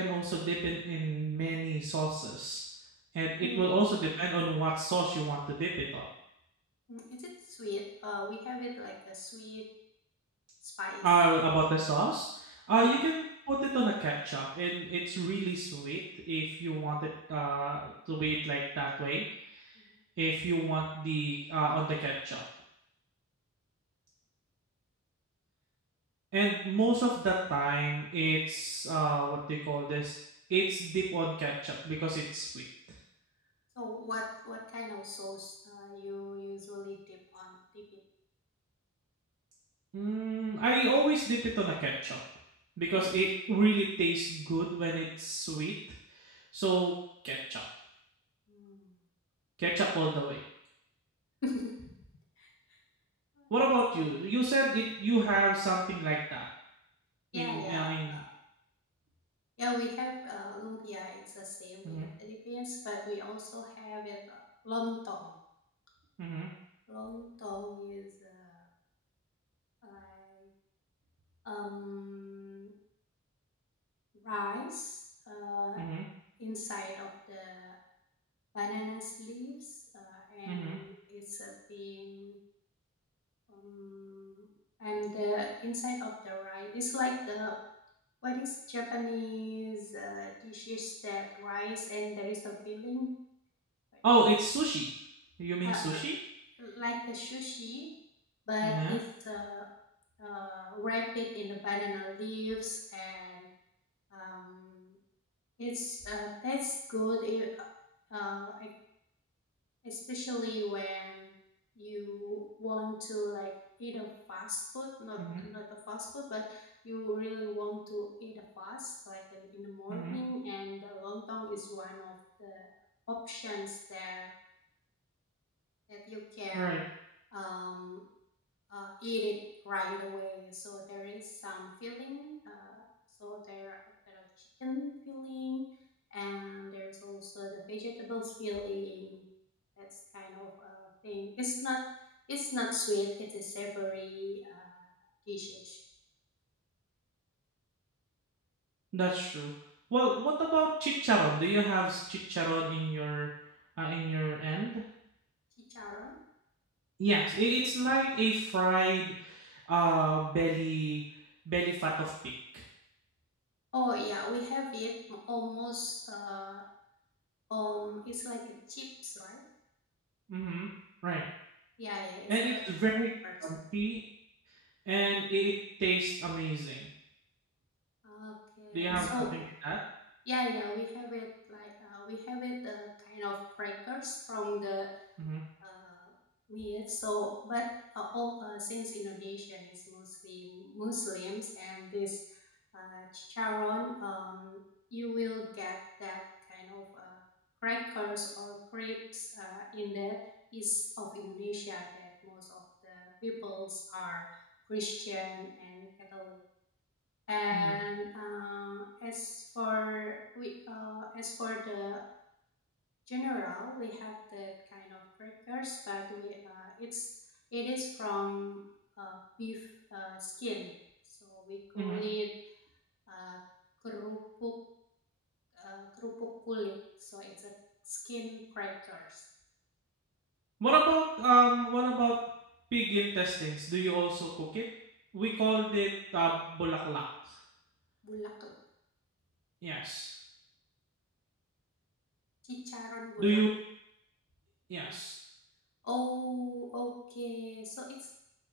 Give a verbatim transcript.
can also dip it in many sauces. And it will Mm. also depend on what sauce you want to dip it on. Mm, Is it sweet? Uh, we have it like a sweet spice. Uh, about the sauce, uh, you can put it on a ketchup, and it's really sweet if you want it uh, to eat like that way. If you want the uh, on the ketchup, and most of the time it's uh, what they call this, it's dip on ketchup because it's sweet. So what what kind of sauce uh, you usually dip on dip it? Mm, I always dip it on a ketchup because it really tastes good when it's sweet. So ketchup, ketchup all the way. Mm. What about you? You said it, you have something like that. Yeah, In I yeah. mean, Uh, yeah, we have uh, lumpia. It's the same in the mhm, Philippines, but we also have it uh, lontong. mhm, Lontong is uh, like um rice uh, mhm, inside of the bananas leaves, uh, mhm, and it's uh, being um, and the inside of the rice is like the what is Japanese uh, dishes that rice and there is a filling. What is oh, it? it's sushi. You mean Uh, sushi? like a sushi, but Uh-huh. it's uh, uh, wrapped it in the banana leaves and um, it's uh, tastes good. It, uh, I especially when you want to like eat a fast food, not Mhm, not a fast food, but you really want to eat a fast like in, in the mhm, morning, and the lontong is one of the options there that you right. can um, uh, eat it right away. So there is some filling. Uh, so there there are chicken filling, and there's also the vegetables filling. That's kind of a thing. It's not it's not sweet. It's a savory uh, dishes. That's true. Well, what about chicharon? Do you have chicharon in your uh, in your end? Chicharon. Yes, i- it's like a fried uh belly belly fat of pig. Oh yeah, we have it almost. Uh, um, it's like a chips, right? Mm-hmm. Right. Yeah, yeah. It's And a it's very chips. crunchy and it tastes amazing. Do you Okay, have so something like that? yeah, yeah, we have it like uh, we have it uh, kind of crackers from the Mm-hmm. uh, meat. So, but uh, all uh, since Indonesia is mostly Muslims and this uh, chicharron, um, you will get that kind of uh, crackers or crepes uh, in the east of Indonesia that most of the peoples are Christian and Catholic. Mm-hmm. And uh, as for we uh, as for the general, we have that kind of crackers, but we uh, it's it is from uh, beef uh, skin, so we call Mm-hmm. it uh, kerupuk uh, kerupuk kulit. So it's a skin crackers. What about um what about pig intestines? Do you also cook it? We called it uh, bulaklak. Bulaklak, Yes. chicharon Do bulak. you yes. Oh, okay. So it's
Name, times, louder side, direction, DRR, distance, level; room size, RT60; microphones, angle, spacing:
voice 1, 0.0-2.6 3.1-6.1 11.0-16.0 16.3-19.2 20.2-22.4 26.3-30.1 30.5-32.6 39.9-42.2 42.8-45.7 46.2-46.9 47.2-47.6 49.6-50.4 53.5-56.4 57.3-58.2 61.8-62.1 66.2-66.5 75.8-76.1 80.5-80.8 94.0-94.9 95.4-96.1 98.6-99.0 115.2-115.4 119.9-120.2 126.5-126.8 148.9-149.5 149.9-153.3 153.8-154.8 157.0-161.0 161.5-162.6 170.3-170.7 171.0-171.2 172.3-173.1 173.4-174.0 174.9-175.5 175.8-176.9 178.7-179.8 185.2-185.4 207.5-207.7 221.7-222.0 230.6-232.1 232.7-234.6 235.1-237.4 239.6-240.1 243.2-243.5 244.7-245.1, right 3 dB, 65° right, -5 dB, 0.3 m, -30 dB
voice 2, 3.4-3.8 6.9-9.6 10.8-11.1 12.8-13.0 19.8-20.0 33.8-37.8 42.9-43.0 48.5-49.0 51.4-51.7 52.4-52.5 53.4-53.5 53.9-54.1 57.3-58.3 59.6-65.4 66.9-68.6 69.8-70.5 71.4-72.7 74.2-75.0 75.3-75.8 76.4-77.8 78.5-79.6 79.9-82.4 83.5-84.5 84.8-87.5 88.2-93.1 93.9-94.0 95.6-96.0 96.6-97.9 98.5-99.7 100.2-103.5 104.1-105.0 105.6-107.7 108.1-108.7 109.8-111.3 111.8-113.5 113.8-122.7 123.1-124.3 125.9-126.8 127.3-128.0 128.7-129.4 129.6-132.8 133.2-133.8 134.1-134.2 134.6-135.7 136.1-139.2 139.8-139.9 140.1-141.8 142.3-144.9 145.3-145.8 150.1-150.2 155.7-156.2 163.7-166.6 167.5-168.4 168.7-169.4 171.8-172.6 173.0-173.3 178.0-179.3 180.3-184.9 185.6-186.1 186.5-187.7 187.9-192.2 192.7-194.6 194.9-197.2 197.6-200.2 200.5-204.2 204.7-206.4 207.3-212.0 213.1-217.1 217.5-218.6 219.0-220.7 221.2-222.3 223.1-223.4 223.8-224.5 225.6-226.7 227.0-227.5 228.0-229.2 238.0-238.5 242.5-243.4 244.8-245.0 245.8-248.1, left 2 dB, 65° left, 0 dB, 0.5 m, -39 dB
2.5 x 2.2 x 2.4 m, 0.78 s
head